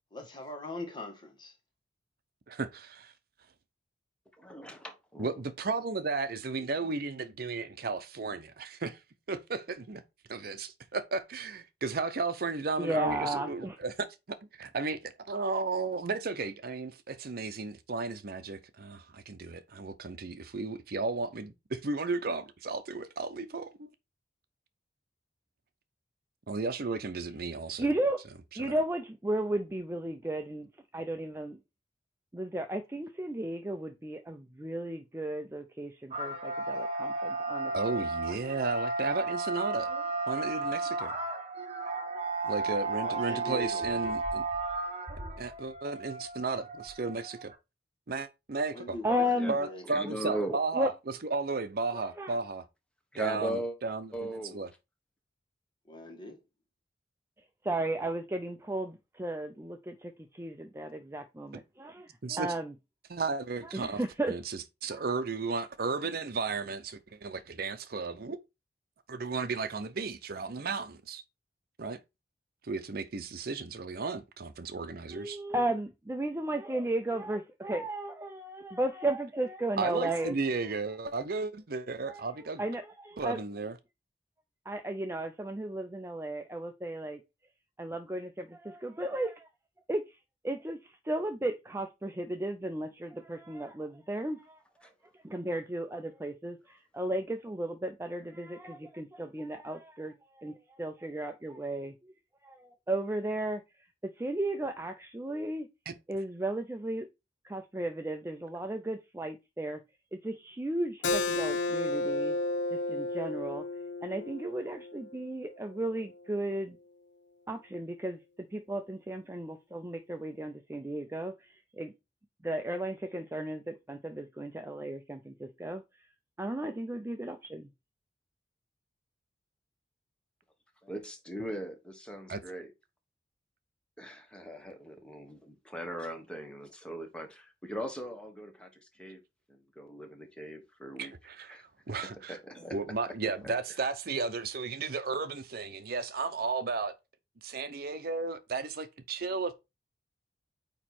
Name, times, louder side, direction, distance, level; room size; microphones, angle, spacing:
voice 1, 0.1-1.6 43.0-44.1 48.7-50.0 55.9-56.4, left 2 dB, 25° left, 1.8 m, -42 dB
voice 2, 2.5-3.1 5.2-9.0 9.3-10.0 10.3-14.1 14.5-23.9 26.5-27.9 28.6-28.8 37.7-39.9 40.3-41.1 42.4-44.4 45.4-47.5 48.1-49.0 49.5-50.9 51.3-52.6 53.1-54.7 62.2-62.5 63.1-64.0 64.3-68.4 69.1-71.2 71.8-72.0 72.6-75.4 79.8-82.6 83.2-83.7 105.9-106.0 132.3-132.4 141.0-142.4 142.7-146.9 147.4-149.5, right 4 dB, 55° right, 0.6 m, -34 dB
voice 3, 4.4-5.4 49.2-50.6 53.1-53.7 54.1-54.6 94.8-94.9 130.8-132.7 134.0-139.2 139.5-141.1 141.5-141.6 142.3-142.8 143.4-143.5, right 1 dB, 5° left, 1.2 m, -39 dB
voice 4, 12.8-13.8 27.8-28.2 28.6-31.6 32.3-38.0 49.0-49.6 50.8-50.9 51.9-52.4 57.6-62.7 63.6-64.3 64.9-65.0 75.1-80.3 82.1-82.3 82.6-83.4 84.7-87.2 87.8-89.5 89.9-90.2 90.4-94.9 95.2-101.9 102.4-103.6 104.0-105.7 106.1-107.1 107.4-109.8 110.1-112.4 112.7-113.6 114.0-116.8 117.5-121.9 122.4-125.8 126.4-127.7, right 1 dB, 15° right, 0.5 m, -34 dB
sound 1, 36.1-47.5, right 3 dB, 35° right, 1.2 m, -34 dB
Keyboard (musical), 111.0-116.2, left 2 dB, 70° left, 0.6 m, -33 dB
8.8 x 3.0 x 4.3 m
head